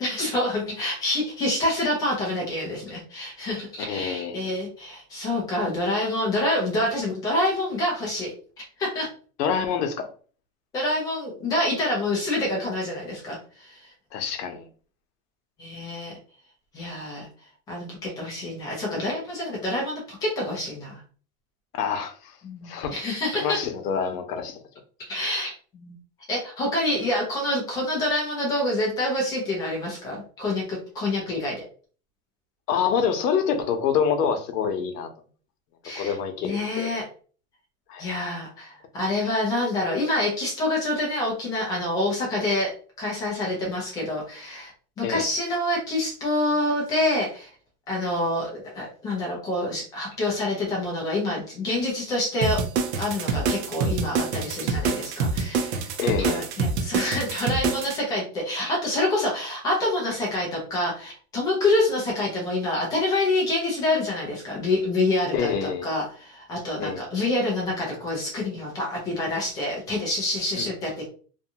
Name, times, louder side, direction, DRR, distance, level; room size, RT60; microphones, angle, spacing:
voice 1, 0.0-8.3 8.8-9.1 10.7-13.9 15.6-16.2 16.7-17.3 17.7-21.0 22.4-23.6 25.1-26.0 26.3-31.6 35.8-37.0 38.0-44.7 45.0-47.5 47.9-52.6 53.0-55.9 56.2-71.1, left 1 dB, 10° left, -3 dB, 0.3 m, -27 dB
voice 2, 3.8-4.5 9.4-10.1 14.1-14.7 21.7-22.4 22.6-22.9 23.4-24.6 32.7-35.1 35.9-36.9 37.9-38.1 45.0-45.3 56.0-56.4 65.3-65.9 66.8-67.0 70.6-70.7, left 7 dB, 80° left, 7 dB, 0.8 m, -26 dB
sound 1, 52.4-58.0, right 4 dB, 45° right, 0.6 m, -26 dB
2.6 x 2.3 x 2.7 m, 0.41 s
supercardioid pair, 155°, 46 cm